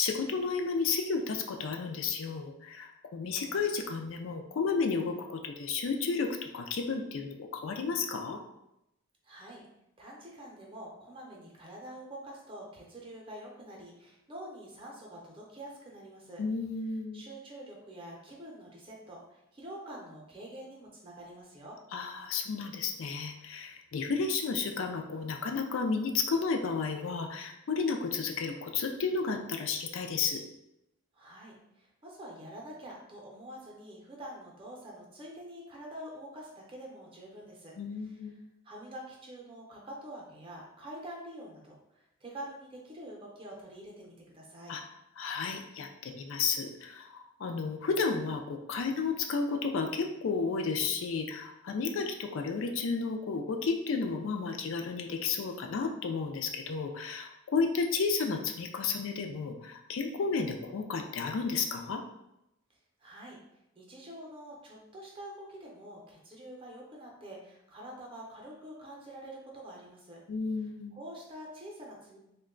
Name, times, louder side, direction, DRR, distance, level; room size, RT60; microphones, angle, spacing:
voice 1, 0.0-8.4 16.4-17.2 21.9-30.4 37.8-38.5 44.7-44.8 45.2-62.0 70.3-71.0, left 4 dB, 65° left, 4 dB, 0.4 m, -32 dB
voice 2, 9.2-9.6 10.0-16.4 17.1-21.8 31.1-38.2 38.6-44.8 63.0-63.4 63.7-70.2 70.6-72.2, right 1 dB, 25° right, -2 dB, 0.6 m, -46 dB
3.0 x 2.2 x 3.7 m, 0.84 s
head